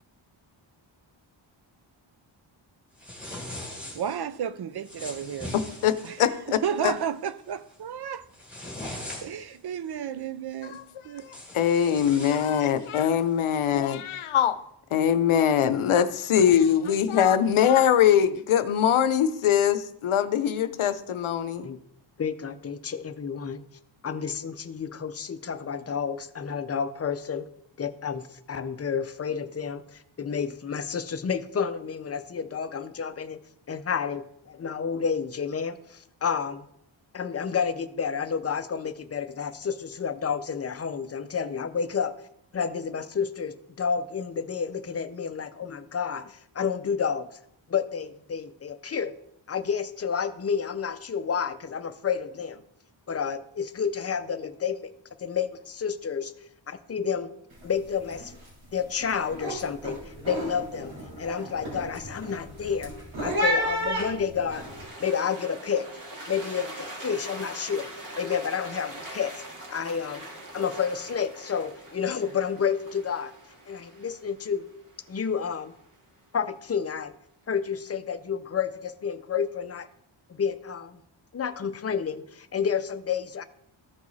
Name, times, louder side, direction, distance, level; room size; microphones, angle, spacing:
sound 1, 3.0-4.2 4.8-6.2 6.7-7.1 7.5-7.7 8.2-9.5 10.7-10.8 11.2-13.1, left 1 dB, 5° right, 2.2 m, -41 dB
voice 1, 3.9-5.5 6.0-6.2 6.5-8.3 9.2-10.8 11.0-11.3, right 8 dB, 55° right, 0.5 m, -32 dB
voice 2, 5.8-6.9 10.6-10.8 11.2-14.6 14.9-21.7, left 9 dB, 90° left, 0.7 m, -22 dB
voice 3, 22.2-23.6 24.0-27.5 27.8-33.4 33.7-36.7 37.1-42.1 42.5-47.3 47.7-49.1 49.5-52.6 53.1-54.9 55.2-56.3 56.7-57.3 57.6-58.3 58.7-62.9 63.2-64.6 65.0-65.9 66.3-69.4 69.7-70.3 70.5-73.3 73.7-74.6 75.1-75.7 76.3-77.1 77.5-79.9 80.3-81.0 81.3-83.4, left 7 dB, 35° left, 0.5 m, -30 dB
sound 2, 57.5-57.8 58.0-58.5 58.9-64.8, equal, 85° right, 3.6 m, -32 dB
sound 3, 64.5-75.9, right 1 dB, 40° right, 1.9 m, -43 dB
14.5 x 4.8 x 4.1 m
wide cardioid pair, 160°, 48 cm